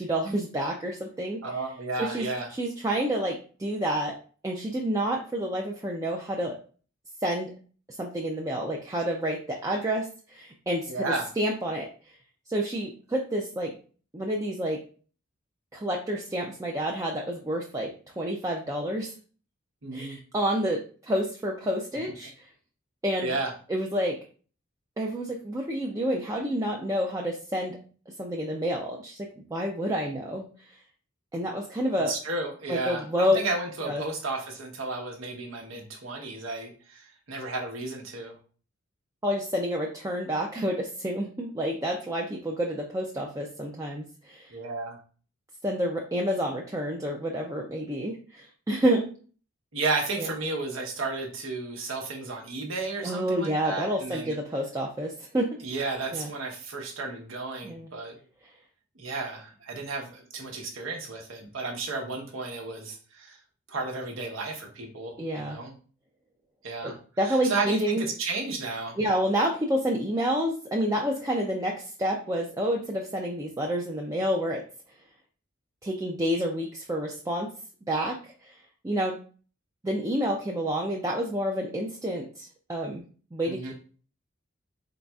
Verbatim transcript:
two dollars back or something. Oh, So yeah, she's yeah. she's trying to, like, do that, and she did not for the life of her know how to send something in the mail, like, how to write the address and s put a Yeah. stamp on it. So she put this, like one of these, like, collector stamps my dad had that was worth, like, twenty five dollars Mhm. on the post for postage, and Yeah. it was like everyone was like, "What are you doing? How do you not know how to send something in the mail?" She's like, "Why would I know?" And that was kind of a It's true, like, a yeah. I don't think low I went to a post office until I was maybe in my mid-twenties, I never had a reason to. Probably just sending a return back, I would assume, like, that's why people go to the post office sometimes. Yeah. Send their r Amazon returns or whatever it may be. Yeah, I think Yeah. for me, it was I started to sell things on eBay or Oh, something like yeah, that, that'll and send you then to the post office. Yeah, that's Yeah. when I first started going, Yeah. but yeah, I didn't have too much experience with it, but I'm sure at one point it was part of everyday life for people, you Yeah. know? Yeah. It definitely So how do you think it's changing changed now? Yeah, well, now people send emails. I mean, that was kind of the next step was, oh, instead of sending these letters in the mail where it's taking days or weeks for a response back, you know, then email came along, and that was more of an instant, um, way to keep Mhm.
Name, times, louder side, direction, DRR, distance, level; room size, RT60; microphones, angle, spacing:
voice 1, 0.0-1.4 2.0-2.2 2.5-4.1 4.4-6.5 7.2-7.5 8.0-12.1 12.5-13.7 14.1-14.8 15.7-19.1 19.9-22.5 23.0-23.3 23.7-24.2 25.0-27.8 28.2-30.5 31.3-32.1 32.7-33.4 33.8-34.0 39.2-44.5 45.6-49.1 50.2-50.3 53.0-55.6 56.1-56.3 57.6-57.9 65.2-65.6 66.8-68.0 69.0-74.6 75.8-77.5 77.9-78.6 78.8-79.2 79.8-83.0 83.3-83.7, equal, 15° right, -1 dB, 0.4 m, -29 dB
voice 2, 1.4-2.5 10.9-11.3 19.8-20.2 23.2-23.5 32.1-38.3 44.5-45.0 49.7-54.4 55.6-58.1 59.0-63.4 63.7-65.7 66.6-67.0 67.2-69.0 83.4-83.7, right 3 dB, 80° right, 1 dB, 1.0 m, -33 dB
4.1 x 3.9 x 2.3 m, 0.40 s
head